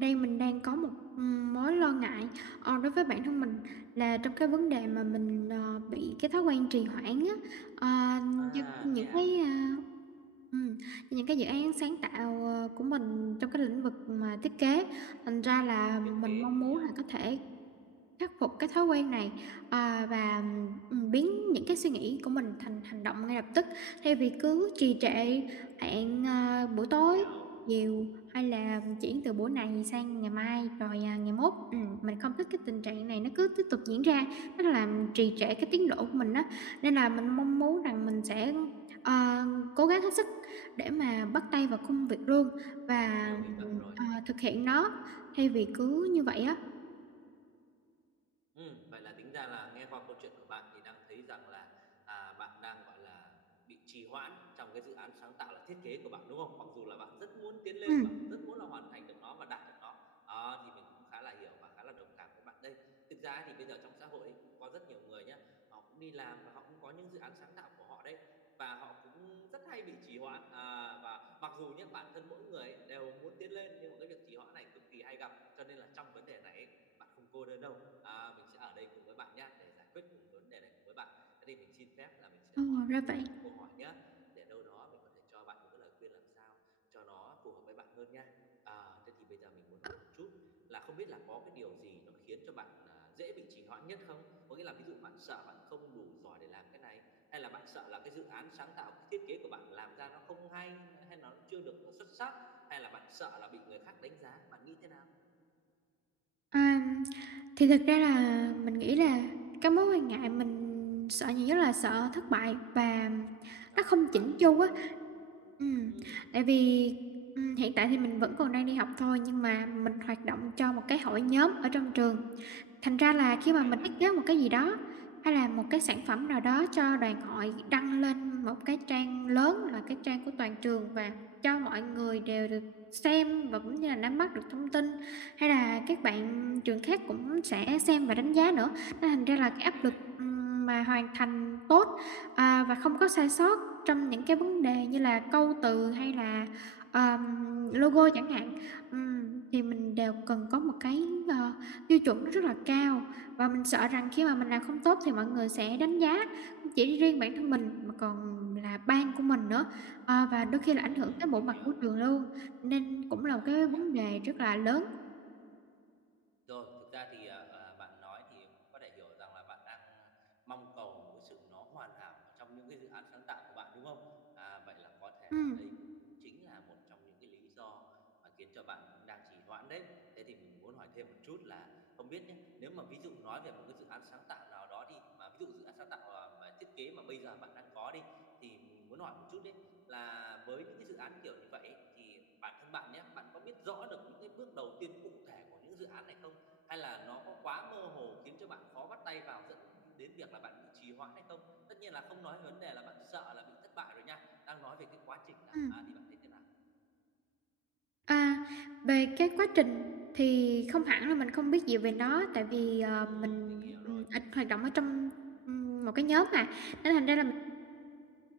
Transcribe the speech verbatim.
Đây mình đang có một, mối lo ngại, ờ, đối với bản thân mình là trong cái vấn đề mà mình, ờ, bị cái thói quen trì hoãn á, ờ, do À, vậy những à? cái, a ừm, những cái dự án sáng tạo, ờ, của mình trong cái lĩnh vực mà thiết kế. Thành ra là Thiết mình kế, mong mình muốn là hiểu. có thể khắc phục cái thói quen này, ờ, và, ừm, biến những cái suy nghĩ của mình thành hành động ngay lập tức, thay vì cứ trì trệ, hẹn, ờ, buổi Mình tối, hiểu. chiều hay là chuyển từ bữa này sang ngày mai, rồi, à, ngày mốt. Ừm, mình không thích cái tình trạng này nó cứ tiếp tục diễn ra, nó làm trì trệ cái tiến độ của mình á. Nên là mình mong muốn rằng mình sẽ, ờ, cố gắng hết sức để mà bắt tay vào công việc luôn Mình và, hiểu ý bạn ừm, rồi. ờ, thực hiện nó thay vì cứ như vậy á. Ừm, vậy là tính ra là nghe qua câu chuyện của bạn thì đang thấy rằng là, à, bạn đang, gọi là, bị trì hoãn trong cái dự án sáng tạo là thiết kế của bạn, đúng không? Mặc dù là bạn rất muốn tiến lên, bạn Ừm. rất muốn là hoàn thành được nó và đạt được nó. Đó, thì mình cũng khá là hiểu và khá là đồng cảm với bạn đây. Thực ra ấy thì bây giờ trong xã hội ấy, cũng có rất nhiều người nhá, họ cũng đi làm và họ cũng có những dự án sáng tạo của họ đấy, và họ cũng rất hay bị trì hoãn. À, và mặc dù nhá, bản thân mỗi người ấy đều muốn tiến lên nhưng mà cái việc trì hoãn này cực kỳ hay gặp, cho nên là trong vấn đề này ấy, bạn không cô đơn đâu. À, mình sẽ ở đây cùng với bạn nhá, để giải quyết cùng vấn đề này cùng với bạn. Thế thì mình xin phép là mình sẽ Ồ, hỏi bạn ra một vậy. số câu hỏi nhá, để đâu đó mình có thể cho bạn những cái lời khuyên làm sao cho nó phù hợp với bạn hơn nha. À, thế thì bây giờ mình muốn hỏi một chút là không biết là có cái điều gì nó khiến cho bạn, à, dễ bị trì hoãn nhất không? Có nghĩa là ví dụ bạn sợ bạn không đủ giỏi để làm cái này, hay là bạn sợ là cái dự án sáng tạo, cái thiết kế của bạn làm ra nó không hay, hay nó chưa được, ờ, xuất sắc, hay là bạn sợ là bị người khác đánh giá, bạn nghĩ thế nào? À, thì thực ra là mình nghĩ là cái mối quan ngại mình sợ nhiều nhất là sợ thất bại và nó Sợ không thất bại, chỉn chu á. Ừm, ừm, tại vì, ừm, hiện tại thì mình vẫn còn đang đi học thôi, nhưng mà mình hoạt động cho một cái hội nhóm ở trong trường. Thành ra là khi mà hay mình thiết kế một cái gì đó, hay là một cái sản phẩm nào đó cho đoàn hội đăng lên một cái trang lớn là cái trang của toàn trường và cho mọi người đều được xem và cũng như là nắm bắt được thông tin, hay là các bạn trường khác cũng sẽ xem và đánh giá nữa. Nên thành ra là cái áp hay lực, này. ừm, mà hoàn thành tốt, à, và không có sai sót trong những cái vấn đề như là câu từ hay là, ờm, Đúng logo rồi. chẳng hạn, ừm, thì mình đều cần có một cái, ờ, tiêu chuẩn nó rất là cao. Và mình sợ rằng khi mà mình làm không tốt thì mọi người sẽ đánh giá, không chỉ riêng bản thân mình mà còn là ban của mình nữa, ờ, và đôi khi là ảnh hưởng tới Ừm, bộ mình mặt của hiểu. trường luôn, nên cũng là một cái À, vấn đề rất là lớn. rồi, thực ra thì, à, à, bạn nói thì cũng có thể hiểu rằng là bạn đang mong cầu một cái sự nó hoàn hảo ở trong những cái dự án sáng tạo của bạn, đúng không? À, vậy là có thể là đây Ừm, cũng chính là một trong những cái lý do mà khiến cho bạn cũng đang trì hoãn đấy. Thế thì mình muốn hỏi thêm một chút là không biết nhé, nếu mà ví dụ nói về một cái dự án sáng tạo nào đó đi, mà ví dụ dự án sáng tạo, à, mà thiết kế mà bây giờ bạn đang có đi, thì mình muốn hỏi một chút đấy là với những cái dự án kiểu như vậy ấy, thì bản thân bạn nhé, bạn có biết rõ được những cái bước đầu tiên cụ thể của những dự án này không? Hay là nó có quá mơ hồ khiến cho bạn khó bắt tay vào dẫn đến việc là bạn bị trì hoãn hay không? Tất nhiên là không nói về vấn đề là bạn sợ là bị thất bại rồi nha, đang nói về cái quá trình nào, à, thì ừm. bạn thấy thế nào? À, về cái quá trình thì không hẳn là mình không biết gì về nó, tại vì, ờ, Ừm, mình, mình hiểu ừm, rồi. ít hoạt động ở trong, ừm, một cái nhóm mà, nên thành ra là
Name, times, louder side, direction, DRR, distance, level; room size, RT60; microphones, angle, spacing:
voice 1, 0.0-9.9 10.5-17.4 18.2-27.2 27.7-28.1 28.3-38.7 39.0-46.6 57.9-58.1 82.6-83.3 89.8-90.0 106.5-109.3 109.6-114.9 115.6-116.9 117.4-131.1 131.4-132.6 132.9-139.9 140.2-143.6 143.9-164.9 175.3-175.6 205.5-205.7 208.1-209.9 210.1-215.1 215.5-217.3, right 7 dB, 35° right, 14 dB, 0.4 m, -30 dB
voice 2, 8.4-9.3 16.0-16.9 26.9-27.5 43.2-44.0 48.5-53.4 53.7-60.0 60.3-62.8 63.1-65.4 65.7-68.2 68.6-76.7 77.0-81.1 81.4-83.1 83.4-84.0 84.3-86.6 86.9-88.3 88.6-90.3 90.7-97.0 97.3-105.1 113.7-114.8 115.8-116.3 123.3-123.9 139.3-140.0 147.6-148.2 160.9-161.8 163.3-163.9 166.5-170.1 170.5-174.0 174.4-177.8 178.2-179.9 180.2-188.1 188.4-189.5 189.9-196.4 196.7-206.4 213.0-214.1, right 7 dB, 75° right, 9 dB, 1.0 m, -51 dB
11.0 x 7.7 x 9.5 m, 2.5 s
cardioid pair, 90°, 30 cm